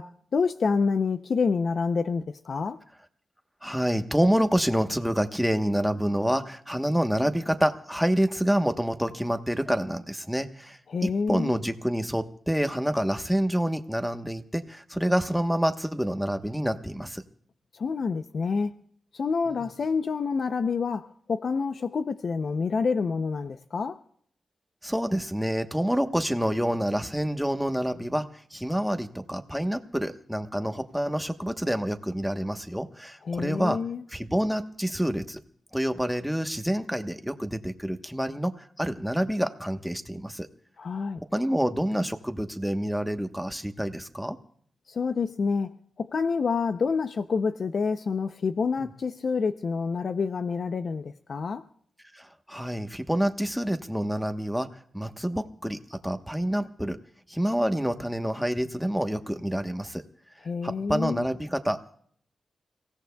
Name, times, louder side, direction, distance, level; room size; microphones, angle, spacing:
voice 1, 0.0-2.8 10.9-11.5 17.7-18.7 19.1-24.0 33.3-34.0 40.8-41.2 44.9-51.6 60.4-61.3, left 5 dB, 60° left, 0.6 m, -28 dB
voice 2, 3.6-17.2 19.5-19.7 24.8-33.8 34.1-35.4 35.7-38.5 38.8-40.5 41.3-44.4 48.8-48.9 52.1-54.7 54.9-57.0 57.3-60.0 60.6-62.0, equal, ahead, 1.1 m, -27 dB
30.0 x 16.5 x 2.3 m
wide cardioid pair, 100°, 0 cm